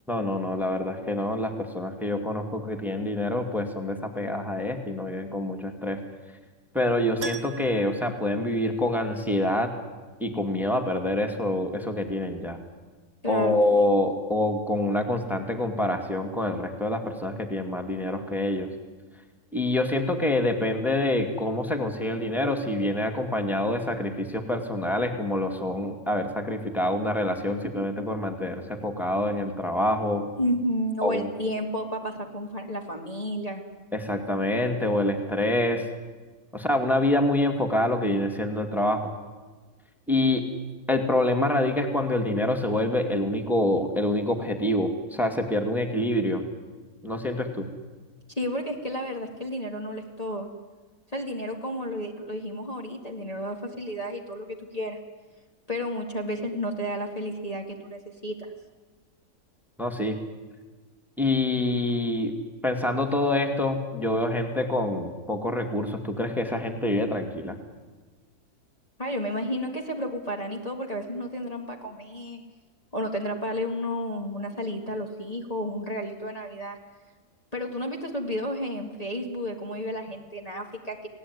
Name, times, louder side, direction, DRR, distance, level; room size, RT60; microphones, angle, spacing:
voice 1, 0.1-6.0 6.7-9.7 10.2-12.6 13.3-18.7 19.5-30.3 31.0-31.3 33.9-35.9 36.5-39.1 40.1-40.5 40.9-46.4 47.0-47.7 59.8-60.2 61.2-62.3 62.6-67.6, left 1 dB, ahead, 5 dB, 2.3 m, -26 dB
Keyboard (musical), 7.2-9.3 9.5-9.6 12.3-12.4 12.6-12.7, right 4 dB, 85° right, 2.0 m, -40 dB
voice 2, 13.2-13.6 30.4-33.6 48.4-50.5 51.1-55.0 55.7-58.5 69.0-72.4 72.9-76.8 77.5-81.1, equal, 25° left, 0 dB, 2.2 m, -32 dB
30.0 x 18.0 x 9.6 m, 1.3 s
omnidirectional pair, 1.7 m